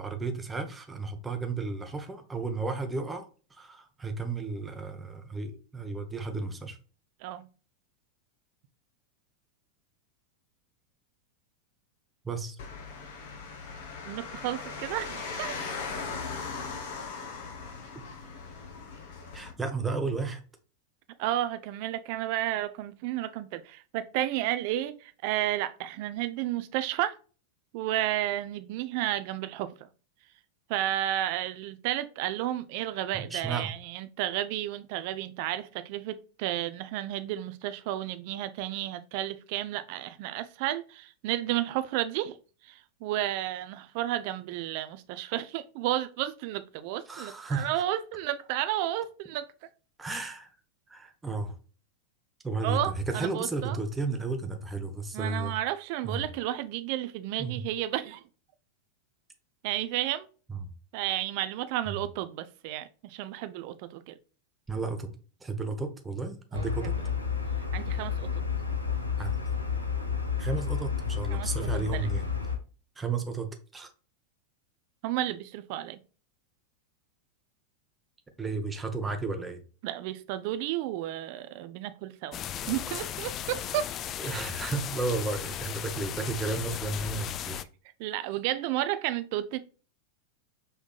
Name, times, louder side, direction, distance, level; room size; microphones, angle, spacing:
voice 1, 0.0-6.8 12.2-12.6 17.9-18.0 19.3-20.4 33.1-33.7 47.1-47.8 50.0-50.5 50.9-51.6 52.4-55.6 56.0-56.2 57.4-57.6 60.5-60.7 61.9-62.0 64.7-65.1 65.4-67.0 69.2-69.4 70.4-72.3 73.0-73.9 78.4-79.6 82.9-83.1 84.2-87.6, right 3 dB, 10° right, 0.8 m, -33 dB
sound 1, 12.6-19.5, left 5 dB, 55° left, 1.0 m, -39 dB
voice 2, 14.1-15.6 21.2-27.2 27.7-29.9 30.7-42.3 42.6-49.4 52.6-53.8 55.1-58.2 59.6-60.3 60.9-64.2 66.5-66.9 67.7-68.3 71.3-72.1 75.0-76.0 79.8-82.4 82.7-83.9 87.1-87.2 87.5-87.6 88.0-89.6, right 13 dB, 45° right, 0.4 m, -32 dB
sound 2, 66.5-72.6, left 6 dB, 85° left, 0.8 m, -31 dB
Thunder storm, 82.3-87.6, left 10 dB, 30° left, 0.3 m, -36 dB
5.4 x 3.5 x 2.3 m
figure-of-eight pair, 90°, 0 cm